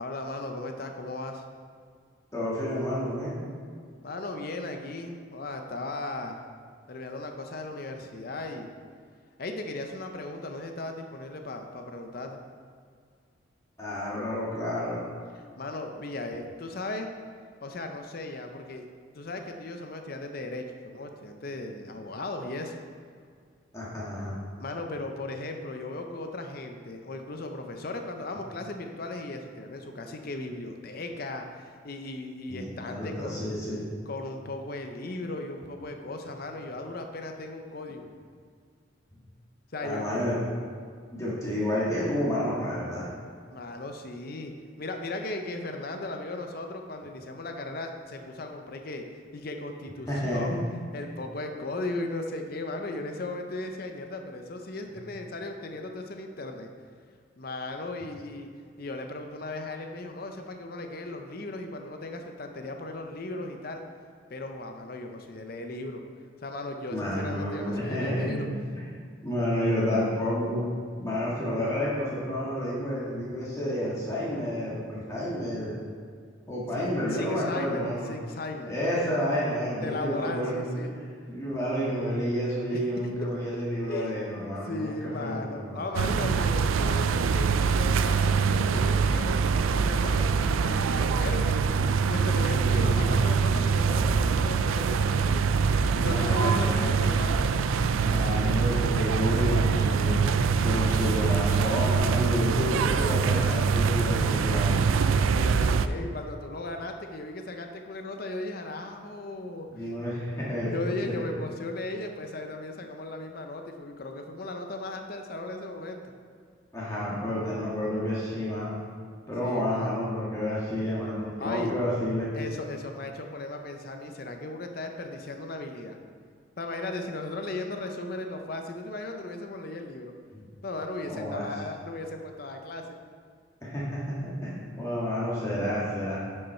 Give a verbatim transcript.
Hola, mano, ¿cómo estás? ¿Cómo vas? Todo bien, hermano, ¿eh? Mano, bien aquí. Ah, estaba terminando una cosa de la universidad y... Ahí te quería hacer una pregunta, no sé si estabas disponible para preguntarte. Ah, bro, claro. Mano, Villa, eh, tú sabes, o sea, no sé ya, porque tú sabes que tú y yo somos estudiantes de Derecho, somos estudiantes de abogados y eso. Ajá. Mano, pero por ejemplo, yo veo que otra gente, o incluso profesores, cuando damos clases virtuales y eso, tienen en su casa y que biblioteca y, y, y estantes Marico, sí, con, sí. con un poco de libros y un poco de cosas, mano, y yo a duras penas tengo un código. O sea, yo, Ah, mano, yo estoy igual que tú, mano, la verdad. mano, sí. Mira, mira que, que Fernando, el amigo de nosotros, cuando iniciamos la carrera, se puso a comprar y que, y que Constitución, el poco de código y no sé qué, mano. Yo en ese momento decía, mierda, pero eso sí es necesario teniendo todo eso en internet. Mano, y, y, y yo le pregunté una vez a él y él me dijo, no, eso es para que uno le queden los libros y cuando uno tenga su estantería poner los libros y tal. Pero, ah, mano, yo no soy de leer libros. O sea, mano, yo sinceramente yo no Mano, soy de leer libros. mano, yo tampoco. Mano, si no me acuerdo que nosotros no leímos el libro ese de Alzheimer, Oppenheimer, Sí, Oppenheimer, yo no me acuerdo, Alzheimer, sí, mano. Alzheimer. Esa vaina, De vaina, la yo no ambulancia, puedo. sí. Mano, yo no me leí eso, yo nunca me leí ese libro de él, Sí, hermano, nunca, nunca. mano. No, mano, pero yo, yo sí me sé que, que hay cosas que uno tiene que, que aprender sí o sí para poder ejercer, mano. Porque, por ejemplo, una de las cosas que yo hago cuando tengo que hacer exámenes son las anotaciones. Mano, qué duro, qué, qué motivación, mano, yo hice eso de la verdad, yo hice eso de la Sí, cuando tú lo ganaste, que yo vi que sacaste con nota, yo dije, arajo. Yo dije, yo me emocioné y después ahí también sacamos la misma nota y fui- creo que fuimos la nota más alta del salón en ese momento. Ajá, pero te me acuerdo que sí, mano. Pero, Sí, mano. mano, pero qué vacile, mano. No, qué Ay, vacile. eso, eso me ha hecho ponerme a pensar, ¿y será que uno está desperdiciando una habilidad? O sea, imagínate, si nosotros leyendo resúmenes no fue así, ¿tú te imaginas que no hubiésemos leído el libro? No, no, no hubiesen No, dado, no hubiesen puesto a dar clase. Bueno, mano, será, será.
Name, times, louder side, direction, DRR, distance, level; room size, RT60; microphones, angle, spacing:
voice 1, 0.0-1.4 4.0-6.4 6.9-8.7 9.4-12.4 15.6-17.1 17.6-18.9 19.1-22.7 24.6-33.6 34.1-38.1 39.7-40.3 43.5-49.0 49.3-50.6 50.9-56.7 57.4-58.5 58.8-63.8 64.3-66.0 66.4-68.5 76.7-78.7 79.8-80.9 82.7-82.8 83.8-89.4 89.7-91.6 92.1-95.5 96.0-97.4 105.0-109.9 110.6-116.0 119.4-120.0 121.4-121.7 122.3-126.0 126.6-130.1 130.6-133.0, left 2 dB, 50° left, 5 dB, 0.6 m, -37 dB
voice 2, 2.3-3.5 13.8-15.0 23.7-24.4 32.5-33.8 39.8-40.3 41.1-43.1 50.1-50.7 66.9-68.5 69.2-70.6 71.0-75.8 76.5-78.1 78.6-80.8 81.3-84.9 85.2-86.1 92.6-93.1 96.0-97.0 98.0-100.1 100.6-105.0 109.7-111.3 116.7-118.8 119.3-122.3 130.3-130.5 131.1-131.5 133.6-136.2, equal, 15° left, -7 dB, 1.5 m, -30 dB
sound 1, 85.9-105.9, right 5 dB, 85° right, 0.4 m, -24 dB
9.4 x 5.5 x 4.3 m, 2.1 s
head